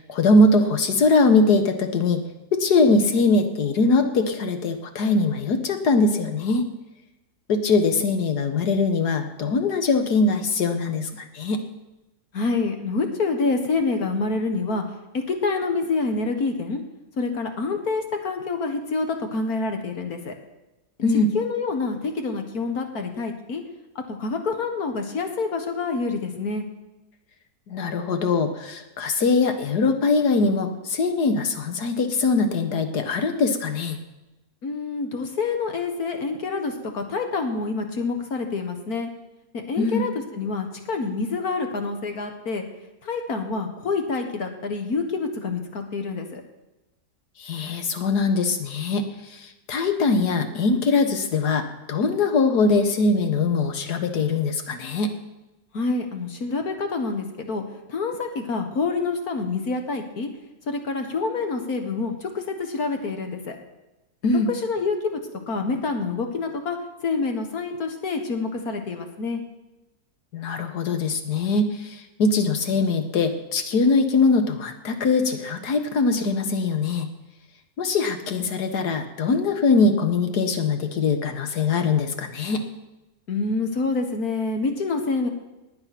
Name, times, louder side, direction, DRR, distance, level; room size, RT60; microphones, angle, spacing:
voice 1, 0.1-2.2 2.5-6.6 7.5-11.6 21.0-21.3 27.7-34.0 39.8-40.0 47.4-49.0 49.3-55.1 64.2-64.5 70.3-77.1 77.8-82.7, left 3 dB, 85° left, 7 dB, 1.9 m, -22 dB
voice 2, 12.3-14.8 15.1-16.8 17.2-20.3 21.3-23.6 24.1-26.6 34.6-39.1 39.5-42.6 43.0-46.4 55.7-57.6 57.9-60.3 60.7-63.6 64.5-65.2 65.5-66.8 67.0-69.4 83.3-85.3, left 4 dB, 70° left, 5 dB, 2.0 m, -27 dB
19.5 x 8.8 x 6.0 m, 1.0 s
omnidirectional pair, 1.7 m